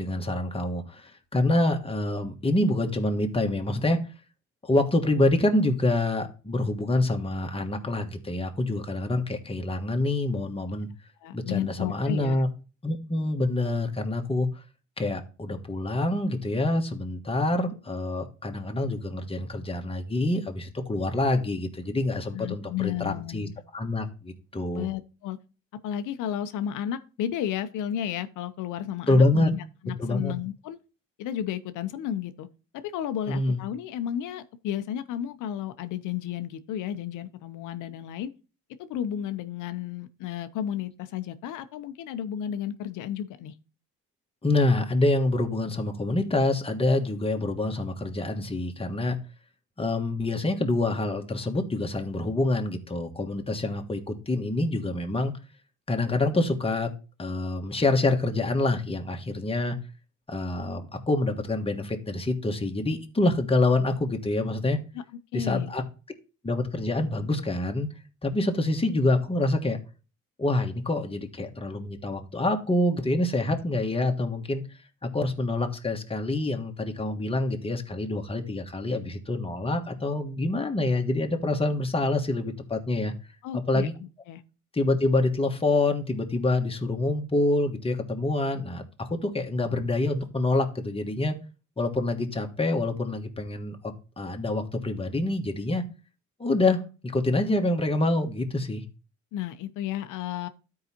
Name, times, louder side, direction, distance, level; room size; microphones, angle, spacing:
voice 1, 0.0-4.0 4.6-10.9 11.3-12.5 12.8-14.5 15.0-24.9 29.1-29.5 30.0-30.3 33.3-33.6 44.4-49.2 49.8-55.3 55.9-56.9 57.2-59.8 60.3-64.8 65.3-65.8 66.4-67.9 68.2-69.8 70.4-74.6 75.0-83.1 83.5-83.9 84.7-91.3 91.8-95.8 96.4-98.8, left 2 dB, 20° left, 1.3 m, -26 dB
voice 2, 11.2-12.4 22.3-23.5 24.7-25.4 25.8-30.8 31.2-32.5 32.8-38.3 38.8-43.5 65.3-65.7 83.4-83.9 84.3-84.4 99.3-100.5, left 10 dB, 90° left, 0.7 m, -33 dB
13.0 x 4.8 x 2.8 m
cardioid pair, 90°, 30 cm